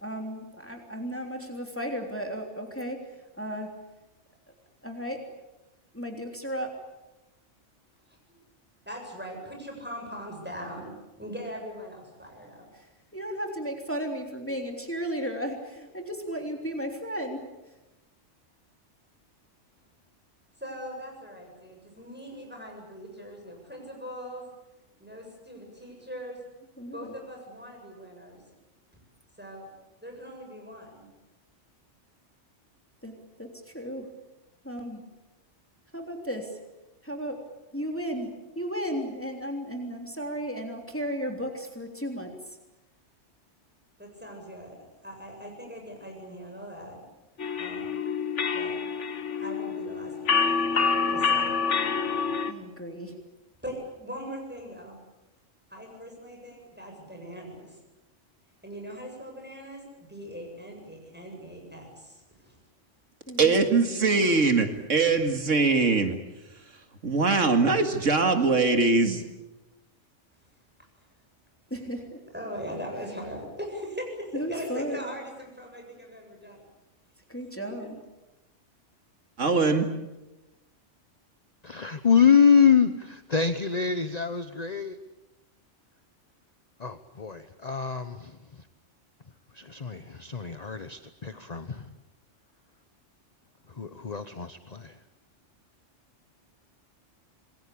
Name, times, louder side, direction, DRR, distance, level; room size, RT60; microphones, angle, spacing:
voice 1, 0.0-3.7 4.8-5.2 5.9-6.7 12.7-17.4 26.8-27.1 33.0-34.1 34.6-35.0 35.9-36.6 37.0-37.4 37.7-42.6 52.5-53.2 63.3-64.2 71.7-72.0 74.3-75.0 77.3-78.0, equal, 10° left, 3 dB, 3.3 m, -35 dB
voice 2, 8.8-12.7 20.6-24.5 25.0-26.4 26.9-28.4 29.4-29.7 30.0-31.1 44.0-47.1 47.6-47.9 48.5-48.9 49.4-51.6 53.6-55.0 55.7-57.8 58.6-62.6 64.0-64.2 72.3-76.6 77.8-77.9, equal, 10° right, 1 dB, 7.9 m, -41 dB
sound 1, 47.4-52.5, left 5 dB, 75° left, 1.7 m, -27 dB
voice 3, 63.4-66.2 67.0-69.2 79.4-79.9, right 4 dB, 85° right, 6 dB, 2.4 m, -22 dB
voice 4, 81.6-85.0 86.8-88.6 89.5-91.9 93.7-95.0, left 6 dB, 35° left, 9 dB, 1.0 m, -25 dB
27.0 x 21.0 x 8.6 m, 1.0 s
omnidirectional pair, 1.3 m